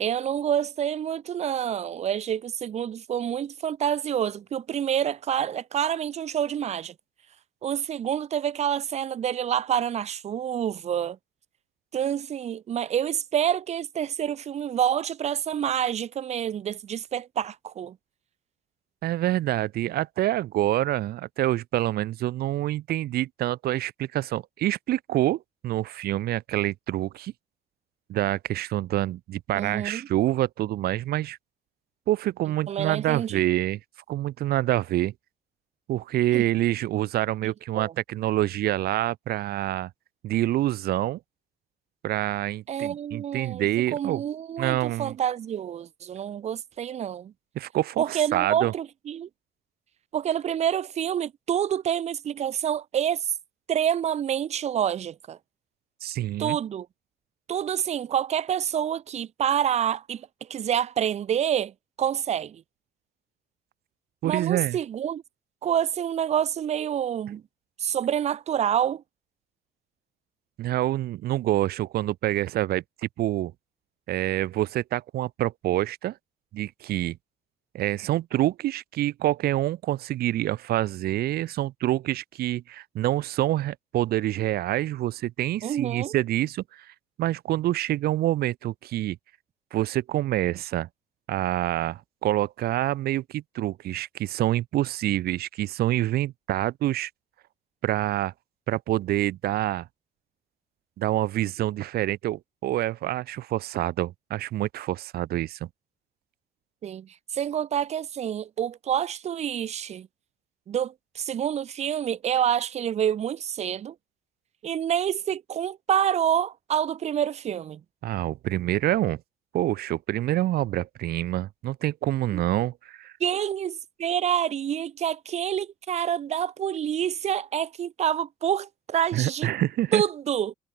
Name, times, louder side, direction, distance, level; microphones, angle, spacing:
voice 1, 0.0-6.9 7.6-11.2 11.9-18.0 29.6-30.1 32.7-33.4 36.3-36.4 37.7-37.9 42.7-47.3 48.0-49.3 50.1-53.3 53.7-55.4 56.4-56.9 57.5-62.6 64.2-65.2 65.6-67.4 67.8-69.0 85.6-86.1 106.8-110.1 110.7-113.9 114.6-117.8 122.3-122.4 123.2-129.5 129.9-130.5, right 9 dB, 40° right, 0.6 m, -27 dB
voice 2, 19.0-27.3 28.1-31.4 32.1-33.8 34.1-35.1 35.9-39.9 40.2-41.2 42.0-44.2 44.6-45.2 47.5-48.7 56.0-56.6 64.2-64.8 70.6-73.5 74.1-76.2 76.5-77.2 77.7-86.9 87.2-89.2 89.7-90.9 91.3-97.1 97.8-98.3 98.7-99.9 101.0-105.7 118.0-119.2 119.5-123.1 129.1-130.0, right 14 dB, 65° right, 1.0 m, -26 dB
cardioid pair, 110°, 17 cm